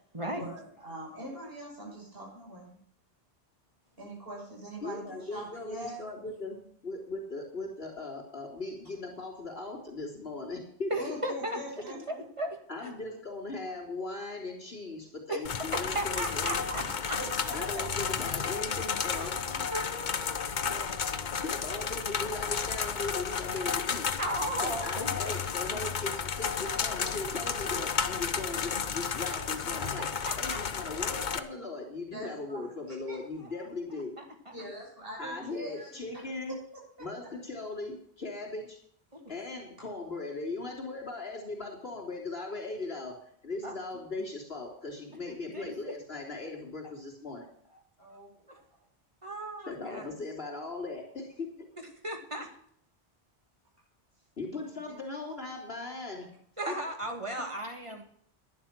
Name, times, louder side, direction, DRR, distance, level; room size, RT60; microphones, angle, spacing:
voice 1, 0.3-2.7 4.0-6.1 10.9-12.2 17.2-18.1 20.6-21.3 32.1-32.7 33.1-33.2 34.5-37.3 48.0-48.4 49.6-49.7 54.5-54.6, right 1 dB, 60° right, -5 dB, 7.0 m, -43 dB
voice 2, 4.8-11.1 12.7-16.6 17.5-19.3 20.7-20.8 21.4-24.1 24.6-30.1 30.4-34.1 35.2-36.6 37.0-38.8 39.3-43.1 43.4-47.5 49.7-51.7 54.4-56.3 56.7-56.8 57.6-57.7, left 3 dB, 65° left, -2 dB, 3.9 m, -39 dB
voice 3, 10.9-11.6 12.1-12.9 15.3-15.4 15.7-17.2 19.1-20.7 24.2-25.4 30.0-30.6 33.4-33.7 34.2-34.6 39.1-39.3 43.6-43.8 45.5-45.9 48.5-48.6 49.2-50.1 51.8-52.5 56.6-58.0, right 1 dB, 30° right, 3 dB, 2.3 m, -36 dB
sound 1, 15.4-31.4, left 6 dB, 50° left, 0.9 m, -32 dB
11.5 x 11.0 x 6.0 m, 0.64 s
omnidirectional pair, 1.1 m